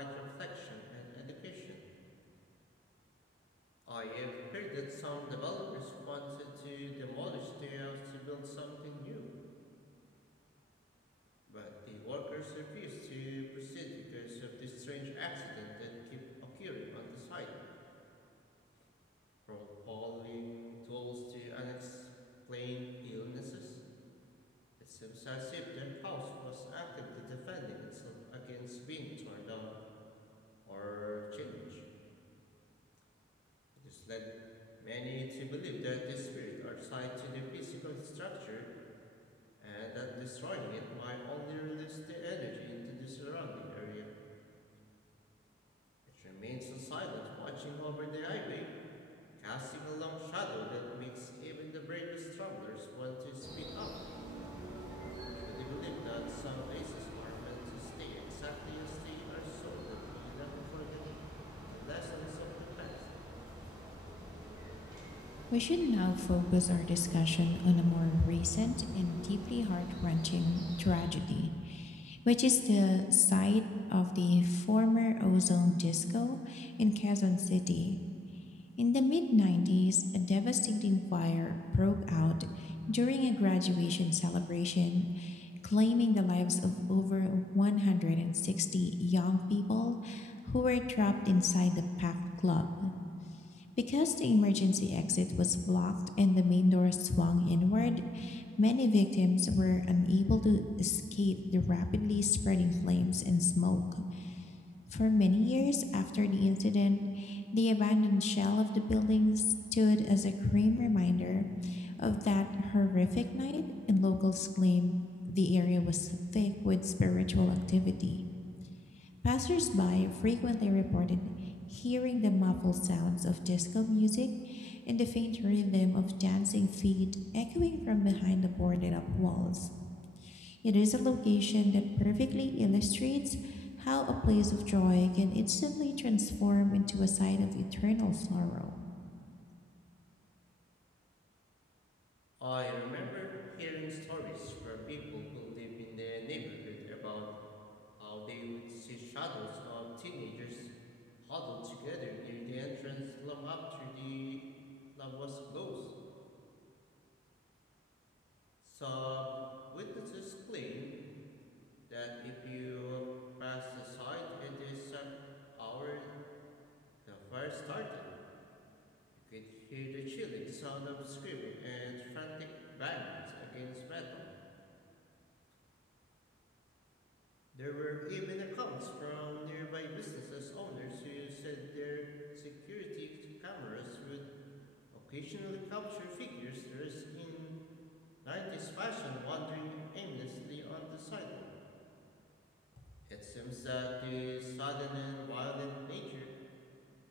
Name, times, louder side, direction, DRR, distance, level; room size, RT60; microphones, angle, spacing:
voice 1, 0.0-1.8 3.9-9.3 11.5-17.6 19.5-22.1 22.5-23.8 24.8-29.8 30.7-31.8 33.8-34.3 34.8-38.7 39.6-44.1 46.1-48.7 49.4-54.0 55.2-61.1 61.7-63.1 142.4-147.3 148.0-150.7 151.2-154.4 155.0-155.9 158.7-159.4 159.7-161.0 161.9-163.1 163.4-165.2 165.5-166.1 167.1-168.1 169.3-174.3 177.5-184.3 184.9-187.5 188.2-191.5 193.1-196.3, left 2 dB, 75° left, 0 dB, 1.0 m, -44 dB
sound 1, 53.4-71.1, equal, 20° right, 1.2 m, -47 dB
voice 2, 65.5-73.6 73.9-78.0 78.8-92.2 92.4-92.9 93.9-103.8 104.1-104.4 104.9-109.4 109.7-113.6 113.9-114.9 115.3-118.2 119.2-121.3 121.7-127.1 127.3-129.7 130.2-138.7, left 3 dB, 40° left, 8 dB, 0.3 m, -30 dB
17.5 x 6.7 x 2.8 m, 2.7 s
head